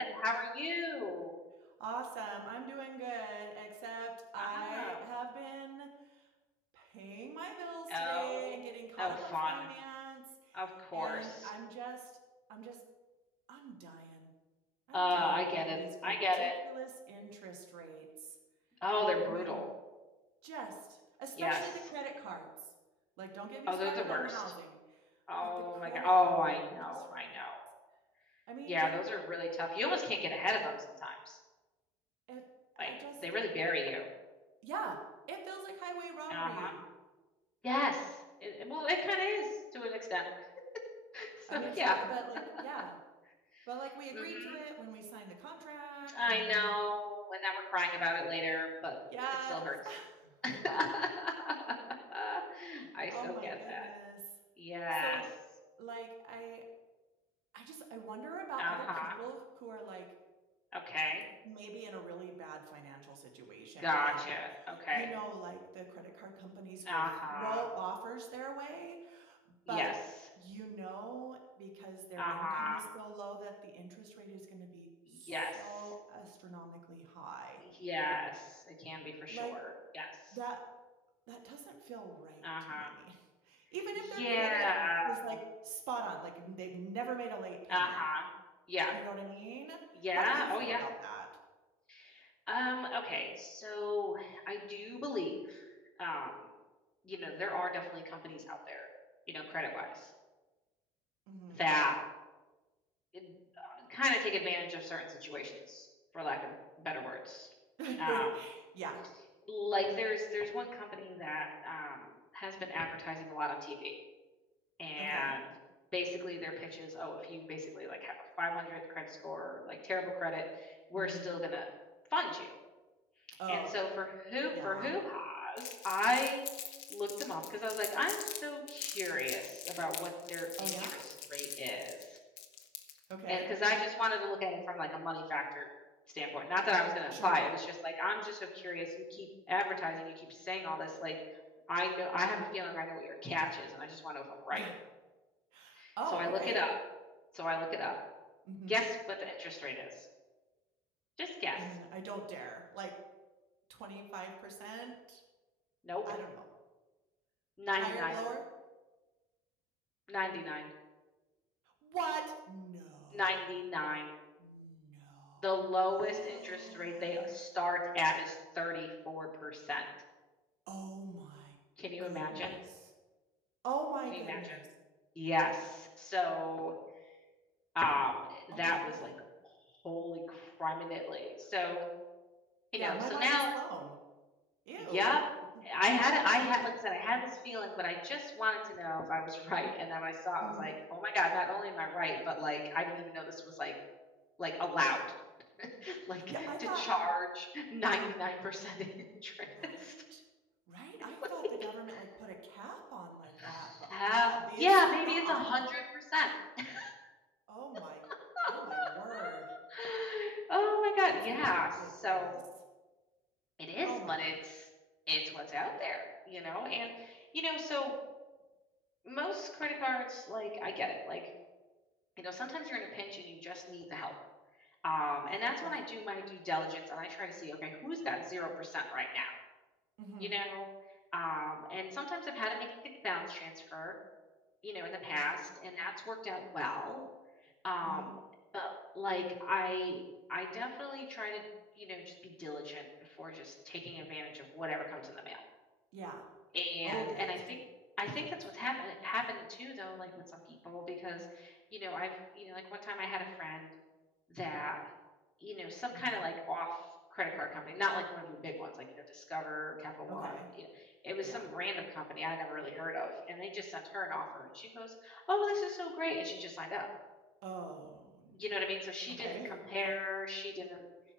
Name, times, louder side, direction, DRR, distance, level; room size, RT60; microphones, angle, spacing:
voice 1, 0.0-1.4 4.4-5.0 7.9-8.6 9.0-9.7 10.5-11.5 14.9-16.5 18.8-19.6 21.4-21.6 23.7-24.4 25.3-27.6 28.7-31.4 32.8-32.9 33.2-34.0 36.3-36.7 37.6-40.2 41.1-41.9 43.5-43.6 44.1-44.6 46.1-49.0 49.5-49.7 50.4-53.9 54.6-55.2 58.6-59.1 60.7-61.2 63.8-65.1 66.8-67.6 69.7-69.9 72.2-72.8 75.1-75.7 77.8-80.4 82.4-82.9 84.2-85.4 87.7-88.2 88.7-88.9 90.0-90.8 91.9-95.6 96.0-96.5 97.0-98.9 99.3-100.1 101.5-101.9 103.1-105.9 106.1-106.5 106.8-107.5 108.0-108.3 109.5-113.9 114.8-115.4 115.9-121.7 122.1-122.5 123.5-126.4 126.9-130.9 131.3-132.2 133.3-135.7 136.1-141.1 141.7-144.6 145.8-146.7 147.3-147.9 148.7-150.1 151.2-151.7 155.8-156.0 157.6-158.1 160.1-160.7 163.1-164.2 165.4-169.8 171.8-172.6 174.1-174.6 175.1-176.7 177.7-179.1 179.8-181.9 182.7-183.5 184.9-185.2 185.6-193.7 194.4-195.1 195.6-196.2 196.7-198.9 199.2-199.3 199.8-199.9 201.9-202.0 203.4-206.3 206.6-206.9 208.4-212.4 213.6-214.7 215.1-218.0 219.0-221.2 222.2-224.1 224.8-229.3 230.2-230.7 231.1-232.7 233.0-234.0 234.6-237.0 237.6-238.1 238.5-240.0 240.3-241.5 241.8-242.9 243.2-245.4 246.5-247.6 248.0-253.7 254.3-254.8 255.4-256.8 257.1-266.8 268.4-270.8, left 2 dB, 10° left, -3 dB, 3.1 m, -36 dB
voice 2, 1.6-6.3 6.7-12.1 12.5-12.8 13.5-14.3 14.9-18.4 19.2-19.7 20.4-22.7 23.2-25.0 25.7-26.6 27.0-27.4 28.5-28.9 32.3-32.4 32.8-33.2 34.6-35.0 35.3-36.8 41.5-43.0 43.7-46.7 49.1-50.6 53.1-54.2 55.0-55.3 55.8-56.6 57.5-60.0 61.4-64.2 64.9-67.0 67.3-69.4 69.7-69.9 70.4-77.6 79.3-79.5 80.3-80.6 81.3-84.7 85.0-85.4 85.6-88.0 88.9-89.8 90.1-91.3 101.3-101.7 107.8-109.0 115.0-115.3 120.9-121.4 123.4-123.8 124.5-124.9 130.6-131.0 133.1-133.4 137.1-137.4 144.5-144.7 145.5-146.6 148.4-148.7 151.5-152.9 153.7-155.2 156.0-156.4 157.8-158.4 161.8-163.2 164.4-165.4 166.0-167.4 170.7-171.6 172.0-172.9 173.6-174.7 178.5-179.0 182.8-184.0 184.7-185.1 190.4-190.7 196.1-196.9 199.4-200.2 200.7-203.7 204.2-205.5 207.5-208.0 208.5-209.4 211.1-211.4 211.8-212.4 213.8-214.3 225.6-225.7 230.0-230.3 235.1-235.3 237.9-238.1 245.9-246.3 246.8-247.3 248.0-248.2 255.9-256.2 260.1-260.5 261.2-261.5 267.4-268.3 269.2-269.5, right 5 dB, 80° right, 3 dB, 2.7 m, -44 dB
Crumpling crinkling, 125.6-128.4 128.7-133.1, left 11 dB, 85° left, 1.6 m, -43 dB
15.0 x 6.2 x 8.0 m, 1.2 s
cardioid pair, 125°, 9 cm